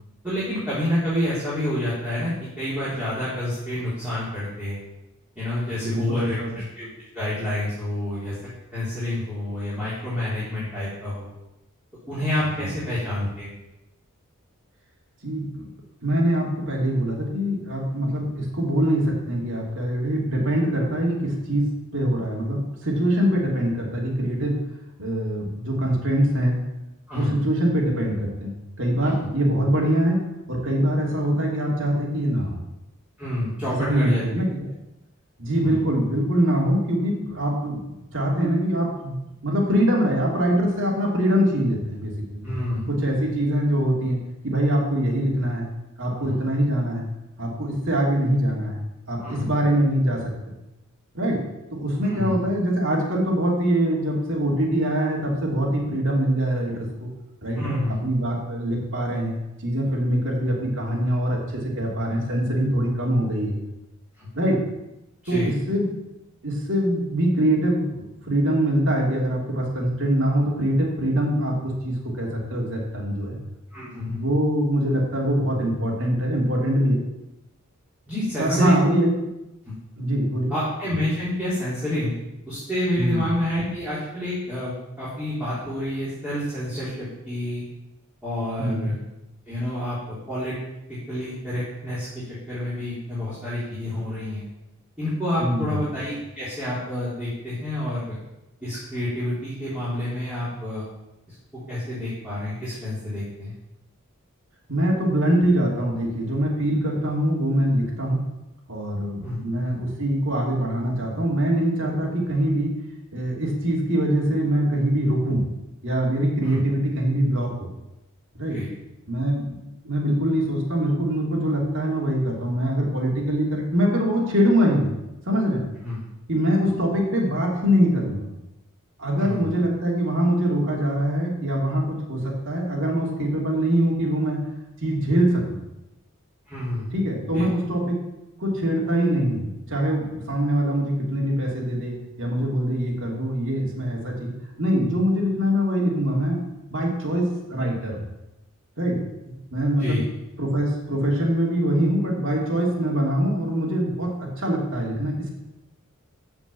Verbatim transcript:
तो लेकिन कभी न कभी ऐसा भी हो जाता है ना कि कई बार ज़्यादा कंस्ट्रेंट नुकसान करते हैं। यू नो जैसे ओवर रिस्ट्रिक्टिव कुछ गाइडलाइंस हो या सेंसरिंग हो या माइक्रो मैनेजमेंट टाइप का हो, तो उन्हें आप कैसे पहचानते हैं? जी, मैंने आपको पहले ही बोला था कि आप मतलब इसको बोल नहीं सकते हैं कि आप क्या ये डिपेंड करता है कि किस चीज़ पे हो रहा है, मतलब सिचुएशन पे डिपेंड करता है कि क्रिएटिव अ, जो कंस्ट्रेंट्स हैं, वो हुँ, सिचुएशन पे डिपेंड करते हैं। कई बार हुँ, ये बहुत बढ़िया है और कई बार ऐसा होता है कि आप चाहते हैं कि ये ना हो, हुँ, ऐसा चौखट भी गड़ होता है जाती ना है। कि जी, हुँ, बिल्कुल, बिल्कुल ना हो क्योंकि आप चाहते हैं ना कि आप मतलब फ्रीडम रहे, आप राइटर से अपना फ्रीडम छीन लेते हैं बेसिकली। हुँ, कुछ ऐसी चीज़ें जो होती हैं कि भाई आपको यही लिखना है, आपको हुँ, इतना ही जाना है, आपको इससे आगे नहीं जाना है, आप इस हुँ, बारे में नहीं जा सकते, राइट? तो उसमें क्या हुँ, होता है जैसे आजकल तो बहुत ही जब से ओटीटी आया है तब से बहुत ही फ्रीडम मिल गया है राइटर्स को। राइटर हुँ, अपनी बात लिख पा रहे हैं, चीज़ें फ़िल्म मेकर्स भी अपनी कहानियाँ और अच्छे से कह पा रहे हैं, सेंसरिंग थोड़ी कम हो गई है, राइट? तो जी, इससे इससे भी क्रिएटिव फ्रीडम मिलता है कि अगर आपके पास कंस्ट्रेंट ना हो तो क्रिएटिव फ्रीडम आप उस चीज़ को कह सकते हो, एग्ज़ैक्ट टर्म जो है। हुँ, हुँ, हुँ। वो मुझे लगता है वो बहुत इम्पोर्टेंट है, इम्पोर्टेंट भी है। जी, पर हाँ, सेंसरिंग वही है। हुँ, जी, बोलिए। आपने मेंशन किया सेंसरिंग, उससे मेरे जी, दिमाग में आया कि आजकल एक अ, काफ़ी बात हो रही है सेल्फ सेंसरशिप की और हुँ, यू नो आप पॉलिटिकली करेक्टनेस के चक्कर में भी बहुत सारी चीज़ें हो रही हैं। इनको आप थोड़ा हुँ। बताइए कि कैसे आप अ, देखते हैं और इस क्रिएटिविटी के मामले में आप अ, इसको कैसे देख पा रहे हैं? किस लेंस से देखते हैं? मैं तो ब्लंट ही जाता हूँ, देखिए, जो मैं फ़ील करता हूँ वो मैं लिखता हूँ और हुँ, मैं उसी को आगे बढ़ाना चाहता हूँ। मैं नहीं चाहता कि कहीं भी अ, इस चीज़ की वजह से मैं कहीं भी रुकूँ या मेरी हुँ, क्रिएटिविटी कहीं भी ब्लॉक हो, राइट? ग्रेट। मैं मैं बिल्कुल नहीं सोचता, मेरे को मेरे को जो लगता है मैं वही करता हूँ। मैं अगर पॉलिटिकली करेक्ट मैं फिर वो छेड़ूँगा ही नहीं, समझ रहे हैं? हुँ, कि मैं उस टॉपिक पे बात ही नहीं करूँगा। अगर हुँ, मुझे लगता है कि वहाँ मुझे रोका जा रहा है या वहाँ कुछ हो सकता है, अगर मैं उस कैपेबल नहीं हूँ कि वो मैं चीज़ झेल सकूँ, हुँ, हुँ, ठीक है? तो मैं जी, उस टॉपिक को छेड़ता ही नहीं हूँ। चाहे सामने वाला मुझे कितने भी पैसे दे दे या मुझे बोल दे ये कर दो, ये इसमें ऐसा चीज़ नहीं, जो मुझे लिखना है मैं वही लिखूँगा। मैं बाय चॉइस राइटर हूँ, राइट? मैं मतलब जी, प्रोफेस प्रोफ़ेशन में भी वही हूँ बट बाय चॉइस मैं बना हूँ और मुझे बहुत अच्छा लगता है लिखना। इस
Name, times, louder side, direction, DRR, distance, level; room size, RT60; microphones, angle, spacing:
voice 1, 0.2-4.8 5.4-6.9 7.1-11.3 12.1-13.5 27.1-27.3 29.0-29.3 33.2-34.2 35.6-35.8 42.4-42.9 46.1-46.4 49.2-49.5 52.1-52.4 57.5-58.0 64.2-64.3 65.2-65.5 73.7-74.2 78.1-78.8 79.7-79.8 80.5-82.1 82.5-87.6 88.2-89.0 89.5-90.6 90.9-94.4 95.0-98.2 98.6-100.9 101.7-103.5 109.2-109.4 116.4-116.6 118.5-118.7 125.8-126.0 129.2-129.5 136.5-136.9 137.3-137.5 149.3-149.4 149.8-150.0, left 1 dB, 5° right, -11 dB, 3.9 m, -28 dB
voice 2, 5.7-6.6 12.6-12.7 15.2-15.7 16.0-24.5 25.0-26.6 27.1-32.6 33.6-34.7 35.4-39.2 39.4-42.4 42.9-45.7 46.0-47.1 47.4-48.8 49.1-50.3 51.1-51.4 51.7-56.9 57.4-59.3 59.6-63.5 64.3-64.6 65.3-65.9 66.4-73.3 74.1-77.0 78.4-79.1 80.0-80.5 83.0-83.2 88.6-88.9 95.4-95.7 104.7-108.2 108.7-112.7 113.1-115.4 115.8-117.7 118.3-118.6 119.1-119.6 119.8-124.9 125.3-125.6 126.3-128.3 129.0-134.4 134.8-135.6 136.9-138.0 138.4-144.3 144.6-146.4 146.7-148.0 148.8-149.0 149.5-150.0 150.4-155.3, equal, 60° right, -3 dB, 3.2 m, -23 dB
14.0 x 5.4 x 7.2 m, 0.93 s
head